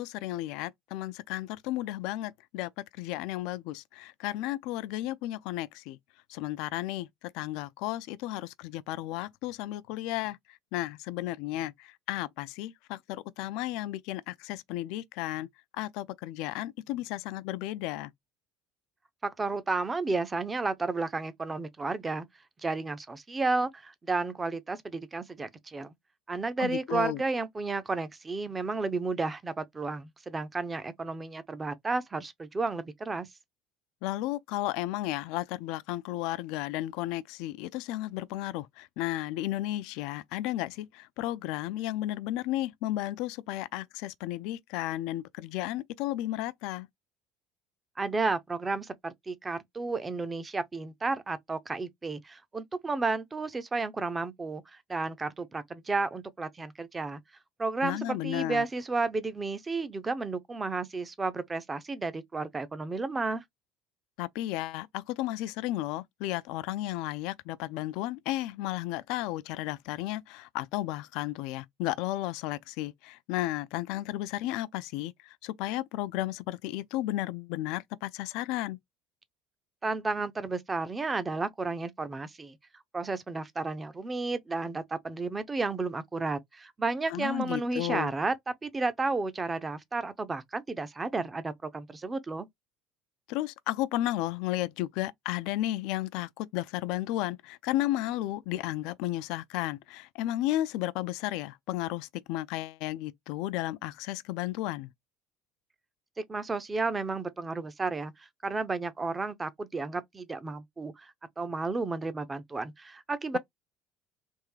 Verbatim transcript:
Aku sering lihat teman sekantor tuh mudah banget dapat kerjaan yang bagus karena keluarganya punya koneksi. Sementara nih, tetangga kos itu harus kerja paruh waktu sambil kuliah. Nah, sebenarnya apa sih faktor utama yang bikin akses pendidikan atau pekerjaan itu bisa sangat berbeda? Faktor utama biasanya latar belakang ekonomi keluarga, jaringan sosial, dan kualitas pendidikan sejak kecil. Anak Oh dari gitu. keluarga yang punya koneksi memang lebih mudah dapat peluang, sedangkan yang ekonominya terbatas harus berjuang lebih keras. Lalu kalau emang ya latar belakang keluarga dan koneksi itu sangat berpengaruh. Nah, di Indonesia ada nggak sih program yang benar-benar nih membantu supaya akses pendidikan dan pekerjaan itu lebih merata? Ada program seperti Kartu Indonesia Pintar atau K I P untuk membantu siswa yang kurang mampu dan Kartu Prakerja untuk pelatihan kerja. Program Nah, seperti benar. beasiswa bidik misi juga mendukung mahasiswa berprestasi dari keluarga ekonomi lemah. Tapi ya, aku tuh masih sering loh lihat orang yang layak dapat bantuan, eh malah nggak tahu cara daftarnya atau bahkan tuh ya nggak lolos seleksi. Nah, tantangan terbesarnya apa sih supaya program seperti itu benar-benar tepat sasaran? Tantangan terbesarnya adalah kurangnya informasi. Proses pendaftaran yang rumit dan data penerima itu yang belum akurat. Banyak yang Ah, memenuhi gitu. syarat tapi tidak tahu cara daftar atau bahkan tidak sadar ada program tersebut loh. Terus aku pernah loh ngeliat juga ada nih yang takut daftar bantuan karena malu dianggap menyusahkan. Emangnya seberapa besar ya pengaruh stigma kayak gitu dalam akses ke bantuan? Stigma sosial memang berpengaruh besar ya, karena banyak orang takut dianggap tidak mampu atau malu menerima bantuan. Akibat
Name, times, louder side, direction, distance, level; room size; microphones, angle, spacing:
voice 1, 0.0-2.7 3.0-6.0 6.3-7.1 7.3-10.4 10.7-15.5 15.7-18.1 26.6-27.2 34.0-46.9 57.8-58.6 64.2-78.8 87.1-88.1 93.3-104.9, left 15 dB, 75° left, 0.4 m, -33 dB
voice 2, 19.2-22.3 22.6-25.9 26.3-33.3 48.0-57.2 57.6-63.4 79.8-82.6 82.9-88.3 88.6-92.5 106.3-113.4, right 3 dB, 15° right, 0.5 m, -32 dB
3.5 x 2.4 x 3.2 m
cardioid pair, 155°, 0 cm